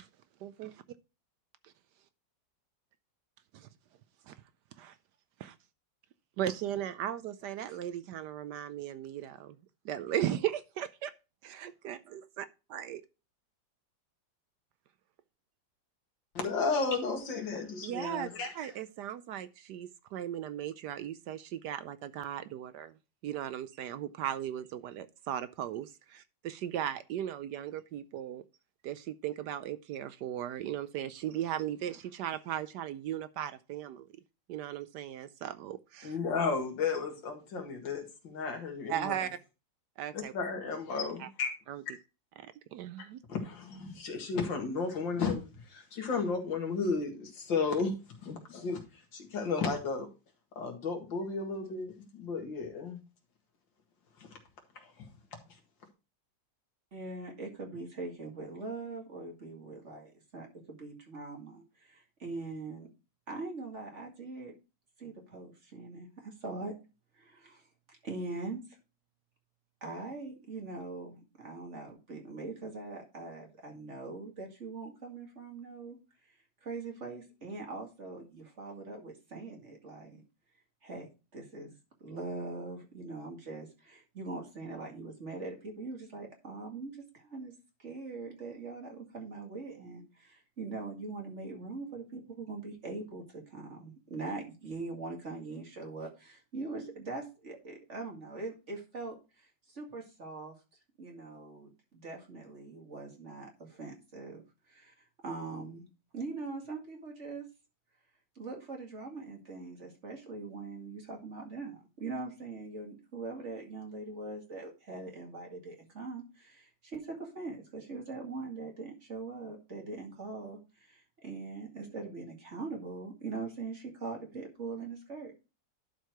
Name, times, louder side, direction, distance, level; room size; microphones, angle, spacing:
voice 1, 0.4-0.7 3.5-3.7 4.3-4.4 4.8-4.9 5.4-5.5 6.4-9.5 9.8-11.1 11.5-13.0 17.8-18.3 18.5-22.9 23.2-28.4 28.8-34.1 34.5-36.1 38.9-39.3 40.0-40.3 41.2-41.3 41.7-41.8 42.4-43.2, right 11 dB, 75° right, 1.1 m, -37 dB
voice 2, 16.3-18.7 36.0-39.1 40.1-41.5 43.3-47.9 48.2-48.8 49.1-50.1 50.6-53.0 54.2-54.3 54.8-54.9, left 4 dB, 90° left, 2.6 m, -33 dB
voice 3, 56.9-62.9 63.3-64.5 65.0-66.7 67.2-68.6 69.8-76.0 76.6-80.2 80.8-81.8 82.0-87.5 87.8-100.5 101.0-104.4 104.7-104.9 105.2-105.8 106.1-107.5 108.4-125.4, right 3 dB, 40° right, 2.4 m, -42 dB
11.5 x 4.6 x 4.6 m
omnidirectional pair, 2.0 m